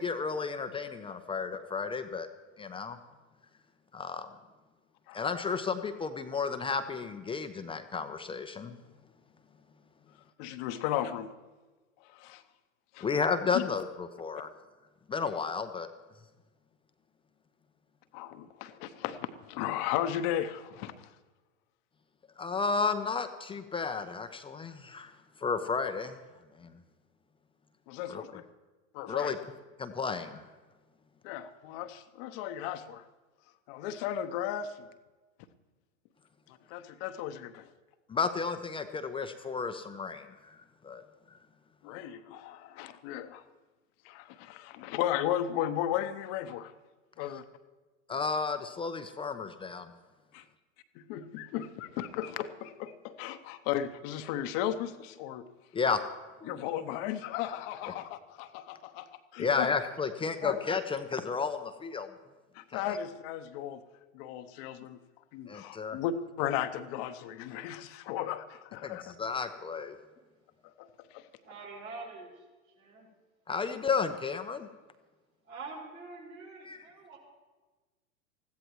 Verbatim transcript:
get really entertaining on a Fired Up Friday, but, you know, um, and I'm sure some people will be more than happy to engage in that conversation. We should do a spinoff room. We have done those before. Been a while, but. How's your day? Uh, not too bad, actually, for a Friday. I mean, what's that supposed to be? For a Friday? Really complain. Yeah, well, that's that's all you ask for. Now, this time of the grass, that's that's always a good thing. About the only thing I could have wished for is some rain, but rain, yeah. Why? What? What? What, what do you need rain for? Uh, uh to slow these farmers down. Like, is this for your sales business or? Yeah. You're falling behind. Yeah, I actually can't go catch them because they're all in the field. That is that is gold, gold salesman. It, uh, for an act of God, so we can make this quota. Exactly. Howdy, howdy, Sharon. How you doing, Cameron? I'm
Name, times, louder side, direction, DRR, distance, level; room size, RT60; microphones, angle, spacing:
voice 1, 0.0-2.3 2.6-3.0 3.9-4.3 5.1-8.8 13.0-14.5 15.1-15.9 22.4-25.1 25.4-26.2 26.6-26.7 28.1-28.2 29.1-29.4 29.8-30.4 38.1-40.5 40.8-41.0 48.1-49.9 55.7-56.0 56.4-56.6 59.4-62.1 65.5-66.0 68.8-70.0 73.5-74.7 76.7-76.8, left 5 dB, 15° left, 8 dB, 0.6 m, -32 dB
voice 2, 10.4-11.3 12.0-12.4 12.9-13.1 13.5-13.6 18.1-21.1 27.9-28.4 28.9-29.4 31.2-33.0 33.7-34.9 36.5-37.7 41.8-43.4 44.0-46.7 47.2-47.4 50.3-50.4 50.9-55.5 56.4-59.7 60.4-60.5 62.5-63.8 64.1-65.0 65.3-69.1 70.8-71.3, left 11 dB, 45° left, 10 dB, 0.9 m, -35 dB
voice 3, 71.4-72.4 72.7-73.1 75.4-77.2, right 3 dB, 85° right, -4 dB, 5.5 m, -45 dB
20.5 x 15.0 x 3.1 m, 1.2 s
hypercardioid pair, 100°, 41 cm